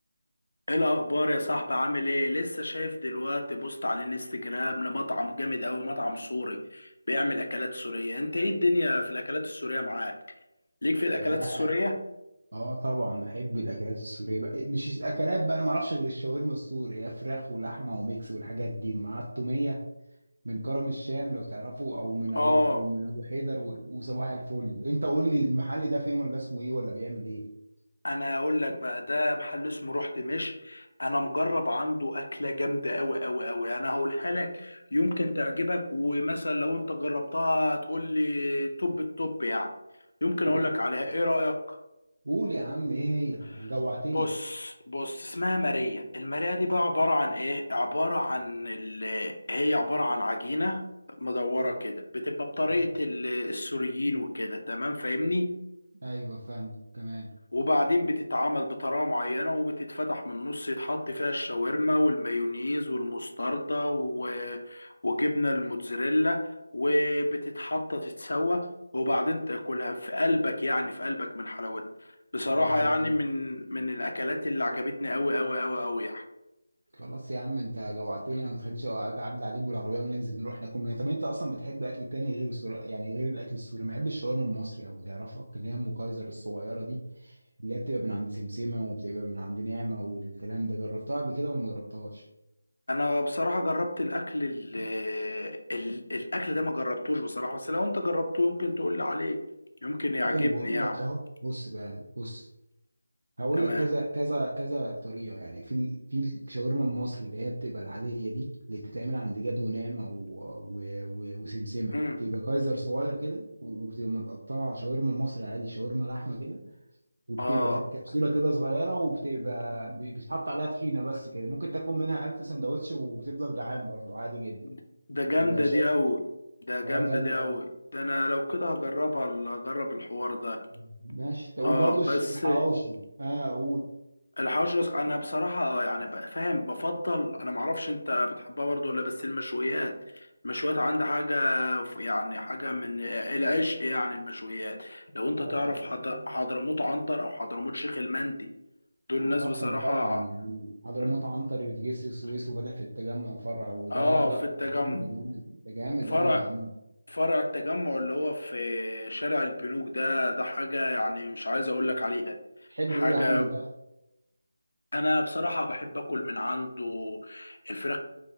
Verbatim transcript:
ايه الاخبار يا صاحبي؟ عامل ايه؟ لسه شايف دلوقتي بوست على الانستجرام لمطعم جامد اوي، مطعم سوري بيعمل اكلات سورية. انت ايه الدنيا في الاكلات السورية معاك؟ ليك في الاكلات والله السورية؟ اه طبعا بحب الاكلات السوريه بقى، مش اكلات بقى، انا ما اعرفش غير الشاورما السوري، هي فراخ ولحمه وميكس والحاجات دي مع التوميه من كرم الشام لو تعرفوا، او من ابو او اه، من ابو حيدر و- وصباح الفل. انت قول لي المحل ده فين ولا اسمه ايه ولا بيعمل ايه؟ انا اقول لك بقى، ده محل اسمه روح دمشق. انا مجرب عنده اكله جامده قوي قوي قوي، انا هقولها لك يمكن تعجبك، ومثلا لو انت جربتها تقول لي توب التوب يعني. يمكن اقول لك قول عليها، ايه رايك؟ قول يا عم، ايه هي؟ جوعتني. بص بص اسمها ماريا. الماريا دي بقى عبارة عن ايه؟ عبارة عن ال... هي عبارة عن عجينة مدورة كده، بتبقى بطريقة ال- السوريين وكده، تمام؟ فاهمني؟ ايوه فاهم تمام. وبعدين بتتعمل بطريقة معينة وبتتفتح من النص، يتحط فيها الشاورما والمايونيز والمستردة و... وجبنة الموتزاريلا، وبتتحط تتسوى، وبعدين تاكلها في قلبك، يعني في قلبك من حلاوتها. بصراحة يعني اه من من الأكلات اللي عجبتني أوي أوي أوي أوي يعني. خلاص يا عم، انت جوعتني، ما تخليش اعدي عليك بالعربيه وننزل نروح ناكل منها. طب انت اصلا بتحب اكل تاني غير السوري؟ يعني غير الاكل السوري، ما بحب الشاورما المصري لو تعرفها، اللي هي ام كايزر الصغيره دي، اللي هي بتبقى من عند سمسمه وبتبقى من عند نعمه والكلام ده. جربتها قبل كده ولا ما جربتهاش؟ أنا بصراحة جربت الأكل ال... ال... الأكل ده ما جربتوش بصراحة، بس لو أنت جربته يمكن تقول لي عليه، يمكن ايوه انا يعجبني بقول لك يعني. اهو، بص بقى بص، هقول لك تمام. كذا كذا كذا طريقه. يعني في ال- في الشاورما المصري اللي هي بتبقى العاديه دي، اللي بتتعمل عند جد ونعمه و... و... و... وسمسمه، مم. بتبقى كايزر صغير كده، وبتبقى متقطعه شاورما مصري عادي، شاورما لحمه كده، وبتبقى في آه. الكبسوله كده صغيره، وبتبقى ب- بيتحط عليها طحينه بس كده. ممكن تاكل منها ألف سندوتش وتفضل جعان برضه عادي جدا. ده جامدة دي ماشي. أوي. ده اه جامدة دي جامده أوي. قوي. ده أنا لو كده هجربها، هجرب الحوار ده. ماشي. طب اه وبرضه الش- بس الحواوشي، اه اقول. الحوش انا بصراحه يعني بقى فاهم، بفضل، انا معرفش انت بتحبها برضه ولا، بس المشويات. المشويات عندي حاجه، يعني حاجه من العشق يعني المشويات. لو انت تعرف اه حض- حضرموت عنتر او حضرموت شيخ المندي، دول ناس اه طبعا بصراحه. يعني حضرموت عنتر اللي في جسر السويس وفتح في التجمع فرع، وده اه، في ده التجمع. جامد، ده جامد قوي يا فرع عم. فرع التجمع اللي هو في شارع البنوك ده، ده حاجه يعني مش عايز اقول لك عليها. تحب ايه عنده حاجه. بقى؟ انا بصراحه بحب اكل من عنده الفراخ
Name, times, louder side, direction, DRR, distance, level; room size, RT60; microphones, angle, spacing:
voice 1, 0.7-10.1 10.8-12.0 22.4-22.8 28.0-39.7 40.2-41.8 44.1-50.8 51.2-55.5 57.5-68.6 68.9-71.8 72.3-76.2 92.9-99.4 99.8-101.0 103.6-103.9 111.9-112.2 117.4-117.8 124.6-124.8 125.1-126.2 126.7-127.6 127.9-130.6 131.6-132.6 134.4-148.5 149.1-150.2 151.0-151.1 153.9-155.1 156.1-156.4 157.1-162.3 162.9-163.5 164.9-168.0, left 1 dB, 70° left, 5 dB, 0.5 m, -29 dB
voice 2, 11.2-11.6 12.5-19.8 20.4-27.5 40.5-40.7 42.2-44.3 51.6-51.7 52.7-52.8 55.9-57.3 72.6-73.1 76.9-92.2 100.3-102.5 103.4-116.6 117.3-124.6 125.4-125.8 126.8-127.5 128.5-128.6 130.8-133.9 145.3-145.9 149.2-154.4 154.7-156.7 162.7-163.7, right 1 dB, 75° right, -2 dB, 0.5 m, -32 dB
3.8 x 2.5 x 2.7 m, 0.89 s
figure-of-eight pair, 180°, 0 cm